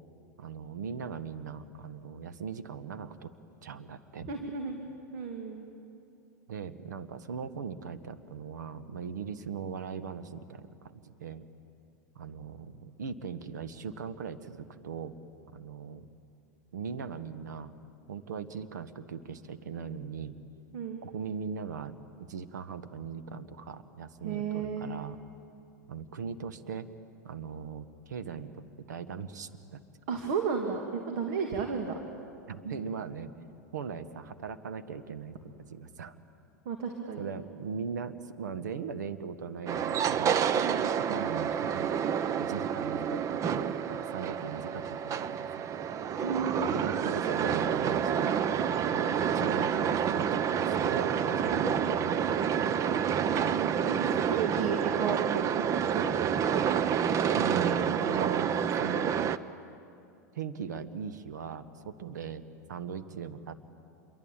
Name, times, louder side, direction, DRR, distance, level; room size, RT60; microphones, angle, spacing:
voice 1, 0.4-3.3 3.6-4.3 6.5-11.4 12.1-15.1 15.5-16.1 16.7-17.7 18.1-20.4 21.0-22.0 22.3-25.2 25.9-26.9 27.2-29.8 32.5-33.3 33.7-35.3 35.7-36.2 37.2-40.4 41.1-41.9 42.4-45.7 46.7-48.4 48.9-52.4 57.4-58.5 58.8-59.2 60.3-62.4 62.7-63.5, right 6 dB, 80° right, 11 dB, 1.5 m, -39 dB
voice 2, 4.2-4.8 5.1-5.7 20.7-21.0 24.2-24.9 30.1-32.0 36.6-37.3 40.5-40.9 46.2-46.8 51.5-51.9 53.3-56.4, right 6 dB, 60° right, 3 dB, 2.8 m, -34 dB
sound 1, 39.7-59.4, right 8 dB, 35° right, 0.9 m, -29 dB
27.5 x 23.0 x 8.9 m, 2.6 s
hypercardioid pair, 100°, 9 cm